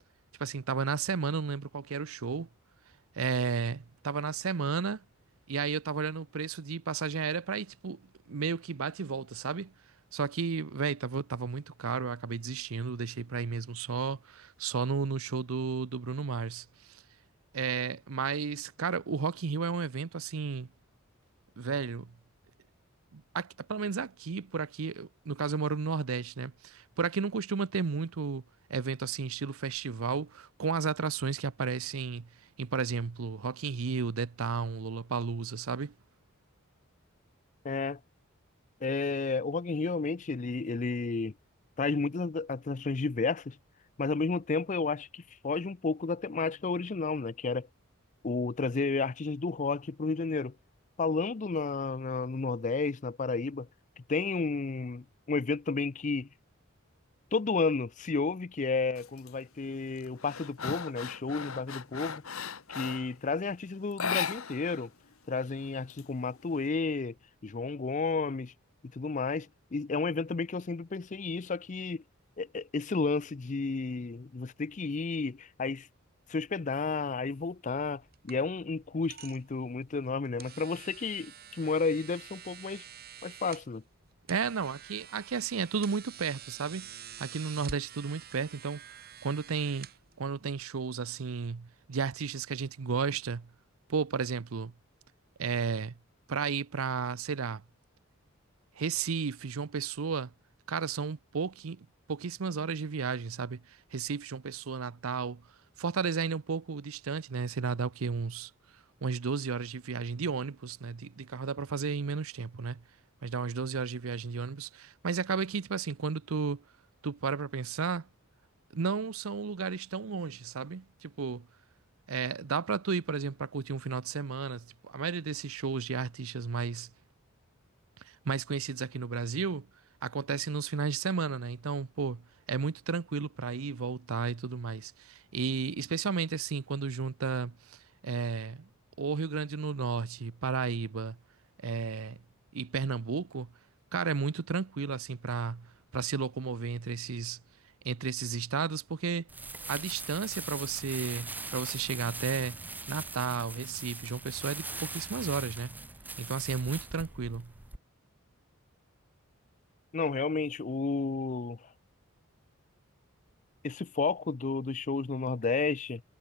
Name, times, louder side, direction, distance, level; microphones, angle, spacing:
voice 1, 0.4-2.5 3.2-5.0 5.5-8.0 8.3-9.7 10.1-16.6 17.5-20.7 21.6-22.1 23.1-28.4 28.7-32.3 32.6-35.9 84.3-86.9 87.2-88.8 89.2-89.9 90.2-93.5 93.9-94.7 95.4-95.9 96.3-97.6 98.8-100.3 100.7-103.6 103.9-105.4 105.8-108.5 109.0-112.8 113.2-116.6 117.0-118.1 118.7-121.5 122.1-126.9 128.3-129.7 130.0-132.2 132.5-137.8 138.0-138.7 139.0-141.2 141.6-142.2 142.5-143.5 143.9-145.7 145.9-147.4 147.8-149.3 149.7-152.6 152.9-155.7 156.2-157.5, right 5 dB, 85° right, 0.6 m, -33 dB
voice 2, 37.6-38.0 38.8-41.3 41.8-43.6 44.0-47.7 48.2-50.5 51.0-53.7 54.1-56.3 57.3-62.2 62.7-64.9 65.3-67.1 67.4-68.5 68.9-72.0 72.4-75.9 76.3-82.8 83.2-83.8 159.9-161.6 163.6-166.0, left 4 dB, 35° left, 0.5 m, -32 dB
sound 1, 59.0-59.3 59.7-63.2 63.9-64.9 65.1-65.2 65.6-66.6, left 6 dB, 85° left, 1.5 m, -37 dB
sound 2, 77.3-90.6, right 8 dB, 45° right, 3.0 m, -49 dB
sound 3, 149.3-157.8, right 3 dB, 10° right, 0.6 m, -41 dB
head